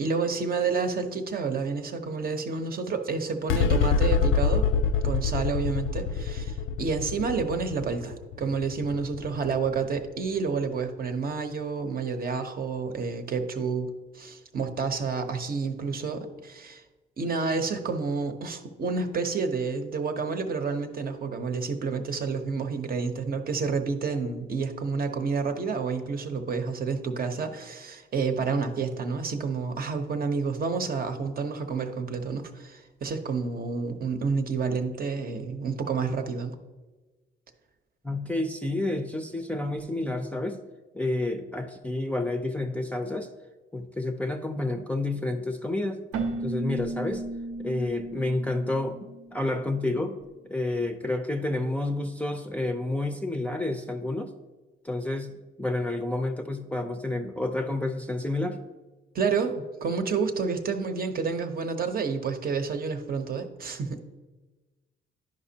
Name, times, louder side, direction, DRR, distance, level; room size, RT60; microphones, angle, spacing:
voice 1, 0.0-4.7 5.0-16.8 17.2-36.5 59.1-64.0, right 5 dB, 50° right, 6 dB, 0.8 m, -29 dB
sound 1, 3.5-10.2, left 5 dB, 75° left, 0.4 m, -26 dB
voice 2, 38.0-40.6 40.9-43.3 43.7-46.0 46.4-47.2 47.6-49.0 49.3-50.2 50.5-54.3 54.8-58.6, left 2 dB, 5° left, 5 dB, 0.5 m, -29 dB
Keyboard (musical), 46.1-49.8, right 2 dB, 90° right, 0.7 m, -35 dB
11.0 x 5.1 x 2.8 m, 1.2 s
cardioid pair, 90°, 20 cm